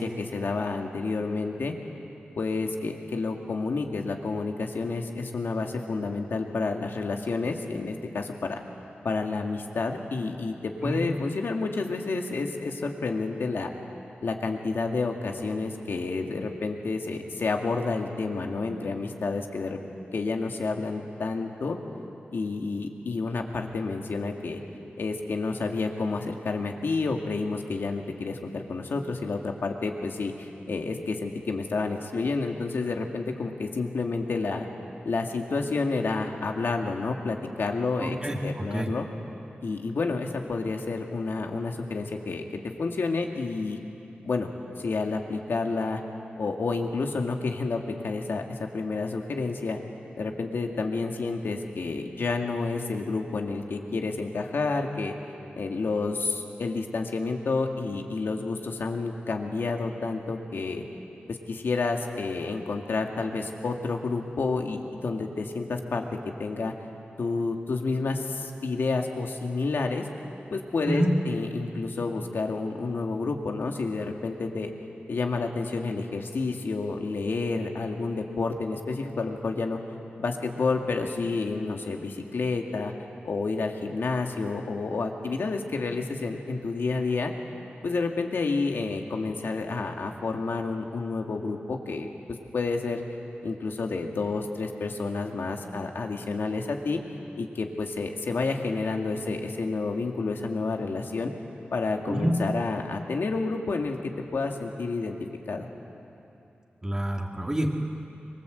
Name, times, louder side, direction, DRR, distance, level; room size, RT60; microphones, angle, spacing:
voice 1, 0.0-1.7 2.4-8.6 9.0-13.7 14.2-19.8 20.1-21.8 22.3-24.6 25.0-34.7 35.0-38.2 38.4-39.1 39.6-42.4 42.8-43.8 44.2-44.5 44.8-46.0 46.4-48.4 48.7-49.8 50.2-55.1 55.6-60.8 61.3-66.1 66.4-66.7 67.2-70.1 70.5-74.7 75.1-79.8 80.2-82.9 83.2-87.3 87.8-92.1 92.5-93.0 93.4-97.0 97.4-101.3 101.7-105.1 105.5-105.7, left 3 dB, 80° left, 3 dB, 2.1 m, -29 dB
voice 2, 38.0-38.9 70.9-71.2 102.1-102.4 106.8-107.7, equal, 20° right, 1 dB, 2.0 m, -27 dB
25.0 x 23.5 x 8.0 m, 2.8 s
wide cardioid pair, 90°, 4 cm